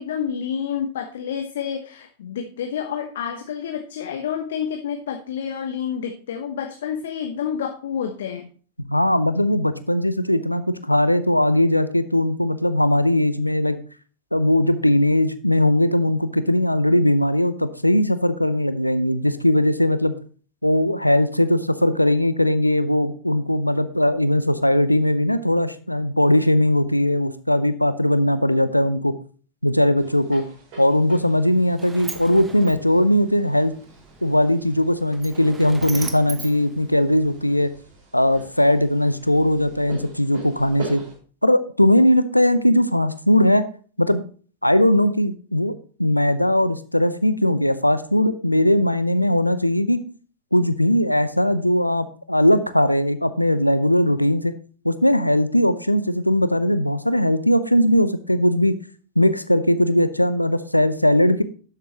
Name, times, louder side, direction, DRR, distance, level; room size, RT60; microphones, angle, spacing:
voice 1, 0.0-8.5, left 8 dB, 60° left, 6 dB, 0.9 m, -29 dB
voice 2, 8.8-13.8 14.3-20.1 20.6-29.1 29.6-30.4 30.8-33.8 34.2-37.7 38.1-41.0 41.4-43.6 44.0-44.2 44.6-45.7 46.0-50.0 50.5-54.6 54.8-58.8 59.2-61.4, left 1 dB, 90° left, 13 dB, 0.7 m, -19 dB
sound 1, 30.0-41.1, right 3 dB, 45° right, 4.7 m, -43 dB
Sliding door, 31.1-37.5, right 4 dB, 15° right, 1.0 m, -39 dB
12.0 x 7.8 x 2.9 m, 0.41 s
figure-of-eight pair, 90°, 0 cm